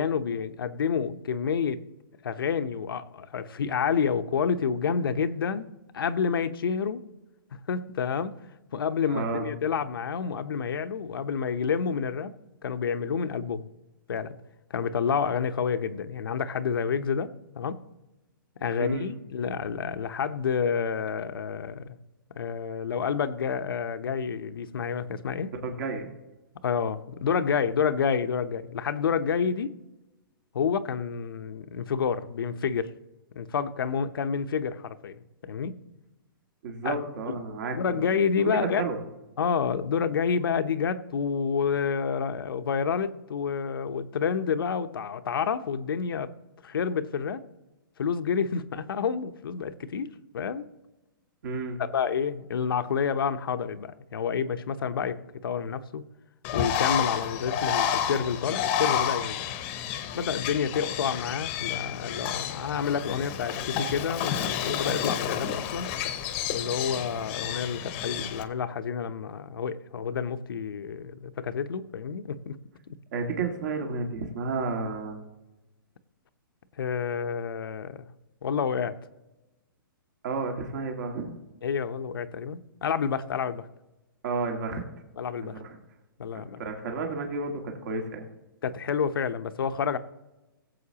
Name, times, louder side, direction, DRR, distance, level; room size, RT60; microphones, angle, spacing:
voice 1, 0.0-1.8 2.2-5.7 5.9-7.0 7.7-8.4 8.7-12.3 12.6-13.7 14.1-14.4 14.7-17.8 18.6-22.0 22.4-25.5 26.6-29.7 30.5-32.9 33.3-35.8 36.8-36.9 37.3-37.4 37.7-38.8 39.4-46.3 46.6-47.4 48.0-50.7 51.8-56.0 56.5-59.4 60.1-66.0 66.5-72.6 76.8-78.1 78.4-78.9 81.6-83.7 85.2-85.6 86.2-86.6 88.6-90.0, left 6 dB, 80° left, 11 dB, 0.8 m, -29 dB
voice 2, 9.1-9.5 18.8-19.1 25.6-26.1 36.6-38.1 38.4-39.0 51.4-51.8 73.1-75.2 80.2-81.4 84.2-84.8 85.4-85.7 86.6-88.3, right 4 dB, 55° right, 2 dB, 1.9 m, -31 dB
Bird, 56.4-68.4, left 9 dB, 30° left, 0.8 m, -30 dB
18.0 x 7.8 x 2.9 m, 1.0 s
hypercardioid pair, 150°, 12 cm